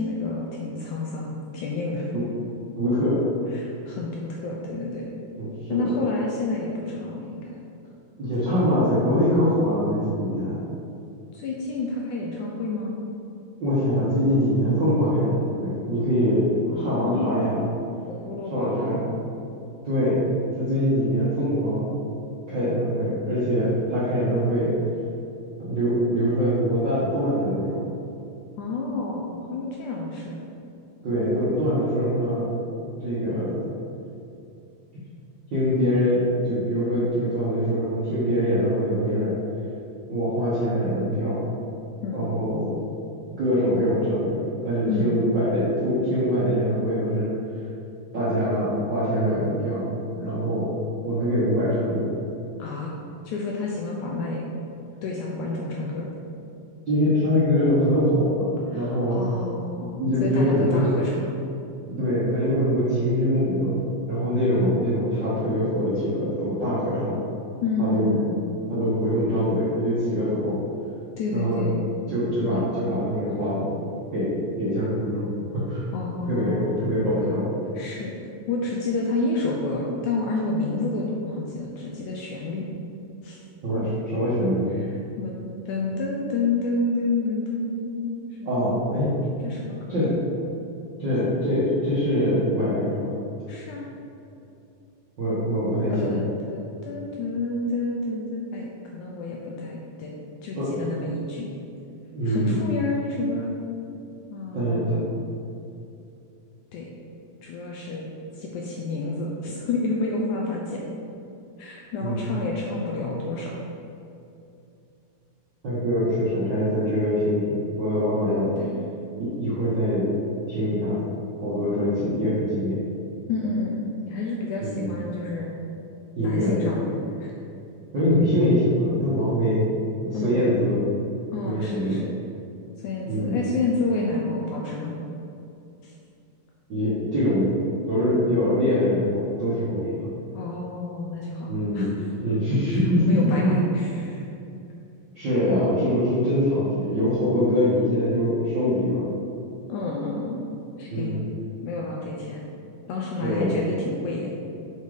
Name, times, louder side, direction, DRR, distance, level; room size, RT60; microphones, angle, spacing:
voice 1, 0.0-2.1 3.5-5.1 5.7-7.6 8.4-8.5 11.3-13.0 16.6-17.4 18.1-19.1 28.6-30.4 42.0-42.3 44.9-45.1 52.6-52.9 53.3-54.5 55.0-56.1 58.7-61.3 67.6-68.4 71.2-71.8 75.9-76.8 77.8-78.1 78.5-82.7 83.2-83.4 84.8-84.9 85.2-85.3 85.7-88.1 88.4-88.6 89.4-89.8 93.5-93.9 95.9-96.2 96.4-100.1 100.4-101.5 102.2-103.5 104.3-105.2 106.7-106.9 107.4-110.8 111.6-113.5 118.3-118.7 123.3-125.5 126.2-127.3 130.1-130.5 131.3-132.1 132.8-135.0 135.8-135.9 140.3-142.1 142.7-144.2 149.7-150.4 150.8-151.1 151.6-152.4 152.9-154.3, left 3 dB, 75° left, -2 dB, 1.9 m, -29 dB
voice 2, 2.8-3.2 5.4-5.9 8.2-10.5 13.6-16.5 16.8-17.6 18.5-19.0 19.8-20.2 20.6-21.9 22.5-24.7 25.6-27.9 31.0-32.5 33.0-33.7 35.5-39.3 40.1-41.4 42.1-42.8 43.4-47.3 48.1-49.8 50.2-50.7 51.0-52.1 56.9-59.2 60.0-60.9 61.9-67.2 67.8-68.2 68.7-70.5 71.3-71.6 72.1-73.7 74.1-74.3 74.6-75.8 76.2-77.5 83.6-84.6 88.4-89.1 89.9-90.1 91.0-93.1 95.2-96.2 100.5-100.8 102.1-102.6 104.5-105.0 112.0-112.2 115.6-118.5 119.2-120.1 120.5-121.0 121.4-122.8 124.6-124.9 126.2-126.5 127.9-129.6 130.0-130.8 131.4-132.0 133.1-133.4 136.7-137.5 137.9-140.1 141.5-142.0 142.2-143.5 145.1-149.0 150.9-151.2 153.2-153.5, equal, 60° right, -11 dB, 1.2 m, -23 dB
6.7 x 5.1 x 4.9 m, 2.7 s
omnidirectional pair, 4.1 m